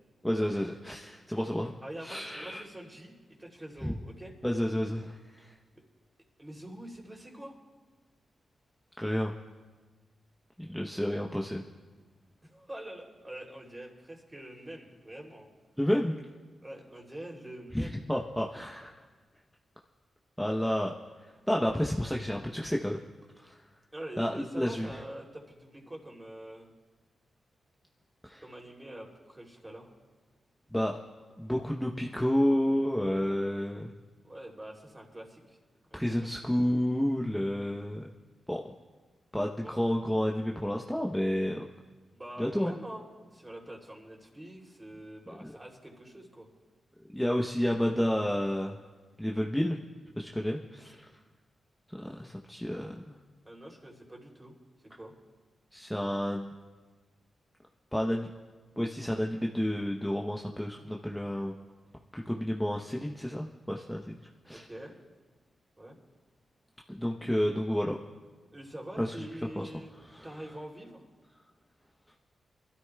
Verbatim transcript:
Vas-y, vas-y, vas-y. C'est bon, c'est bon. Alors, regarde, moi, je vais lancer sur le J et toi, tu fais Zoro, ok? Vas-y, vas-y, vas-y. Mais Zoro, il s'est passé quoi? Rien. Il ne s'est rien passé. Oh là là, on dirait presque le même, vraiment. Le même? Ouais, on dirait le même. Voilà. Ah, mais après, c'est pour ça que j'ai un peu de succès quand même. Ouais, là, là, je... T'as pu doubler quoi comme, euh, comme animé à peu près jusqu'à là? Bah, beaucoup de Nopico, euh... ouais, bah ça c'est un classique. Prison School, euh... bon, pas de grands grands animés pour l'instant, mais bah, bientôt. Même, hein. Sur la plateforme Netflix, euh, bah ça reste quelque chose quoi. Il y a aussi Yamada euh, Level mille, je sais pas si tu connais. C'est un petit... Euh... Euh, non, je connaissais pas du tout. C'est quoi? C'est un... Pas un anime... Ouais, si, c'est un animé de, de romance un peu, ce qu'on appelle un... plus communément un seinen, c'est ça? Ouais, c'est un seinen. Ok. Ouais. Donc, euh, donc voilà. Et ça va? Voilà ce que j'ai pu faire pour l'instant. T'arrives à en vivre?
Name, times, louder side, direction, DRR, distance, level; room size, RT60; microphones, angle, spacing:
voice 1, 0.2-1.7 2.0-2.6 3.8-4.0 4.4-5.5 9.0-9.3 10.6-11.6 15.8-16.1 17.7-18.9 20.4-20.9 21.5-23.0 23.4-23.5 24.2-24.9 28.2-28.4 30.7-31.0 31.4-33.9 35.9-38.1 38.5-38.6 39.3-41.6 42.4-42.8 45.4-45.5 47.1-48.7 49.2-49.8 50.2-51.0 52.2-53.2 55.7-56.5 57.9-58.3 58.8-61.5 62.1-64.2 64.5-64.7 66.9-68.0 69.0-69.3 69.6-69.7 70.1-70.3, equal, 5° left, 0 dB, 0.8 m, -30 dB
voice 2, 1.8-3.1 3.4-4.3 5.7-5.8 6.4-7.6 12.5-15.5 16.6-18.0 23.9-26.7 28.4-29.9 34.2-35.6 35.9-36.3 39.6-39.8 42.1-46.5 53.4-54.5 55.0-55.1 64.5-64.9 65.8-66.0 68.5-71.0, right 1 dB, 20° right, -1 dB, 3.1 m, -45 dB
26.0 x 13.0 x 2.3 m, 1.3 s
cardioid pair, 70°, 0 cm